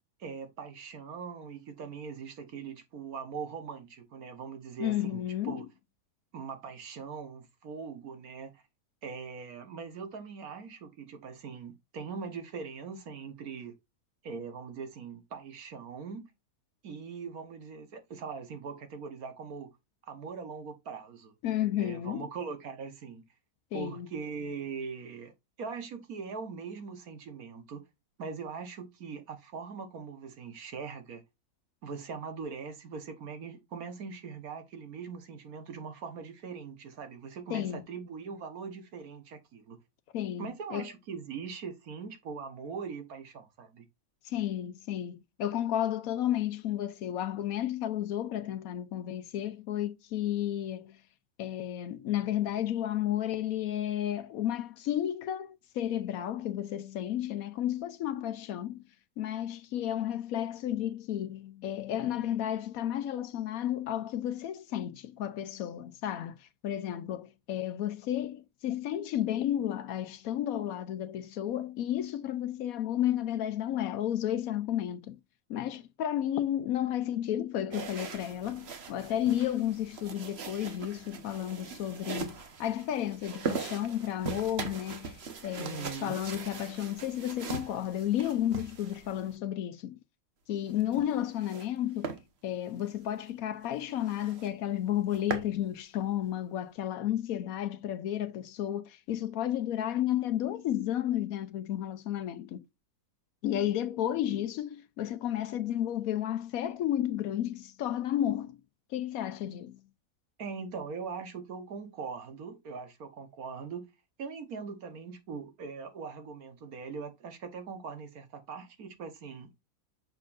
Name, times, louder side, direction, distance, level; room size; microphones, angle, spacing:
voice 1, 0.2-5.6 6.3-8.6 9.0-13.7 14.2-16.3 16.8-19.8 20.1-21.3 21.7-23.2 23.7-25.3 25.6-27.8 28.2-31.2 31.8-39.8 40.4-43.9 85.6-86.3 110.4-113.9 114.2-119.6, right 5 dB, 80° right, 1.6 m, -41 dB
voice 2, 4.8-5.7 21.4-22.3 23.7-24.1 37.5-37.8 40.1-40.9 44.2-51.0 51.4-58.8 59.2-75.2 75.5-90.0 90.5-92.2 92.4-102.6 103.4-108.6 108.9-109.8, left 11 dB, 80° left, 1.1 m, -32 dB
sound 1, 77.7-89.4 90.7-91.7 92.0-92.2 92.7-92.9 93.3-93.4 93.6-93.7 94.1-94.5 94.9-95.5, right 5 dB, 50° right, 1.3 m, -40 dB
6.5 x 6.4 x 2.5 m
omnidirectional pair, 1.5 m